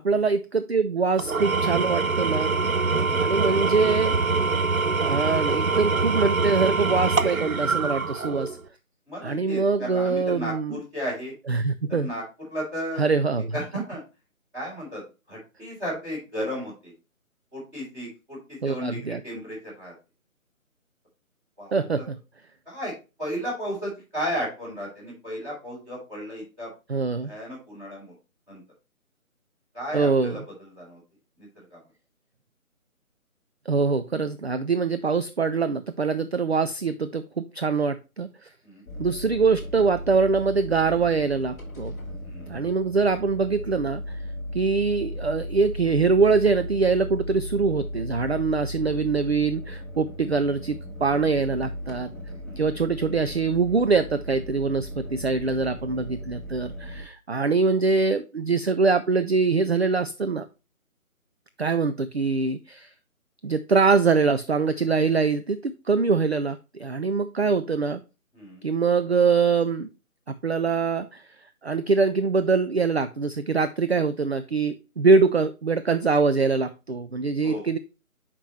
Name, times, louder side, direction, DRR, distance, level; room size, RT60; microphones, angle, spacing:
voice 1, 0.1-2.5 3.2-4.2 5.0-8.6 9.2-10.8 11.5-12.1 13.0-13.5 18.6-19.2 21.7-22.2 26.9-27.3 29.9-30.4 33.7-38.5 39.0-41.9 42.5-44.2 44.5-52.1 52.6-60.5 61.6-62.9 63.4-68.0 68.6-69.9 70.4-71.2 71.6-77.8, right 4 dB, 50° right, 10 dB, 0.5 m, -23 dB
Engine / Tools, 1.2-8.7, right 4 dB, 75° right, 0.8 m, -24 dB
voice 2, 3.1-3.6 9.1-11.3 11.9-13.0 13.5-14.0 14.5-16.9 17.5-19.9 21.6-22.1 22.7-22.9 23.2-26.7 27.2-28.2 28.5-28.6 29.7-31.0 31.4-31.8 38.6-38.9 42.2-42.6 52.4-52.7 68.3-68.6 77.4-77.7, equal, 10° right, -9 dB, 3.6 m, -34 dB
sound 1, 38.9-57.0, left 1 dB, 15° left, 1.1 m, -36 dB
8.1 x 5.2 x 3.1 m, 0.29 s
figure-of-eight pair, 150°, 43 cm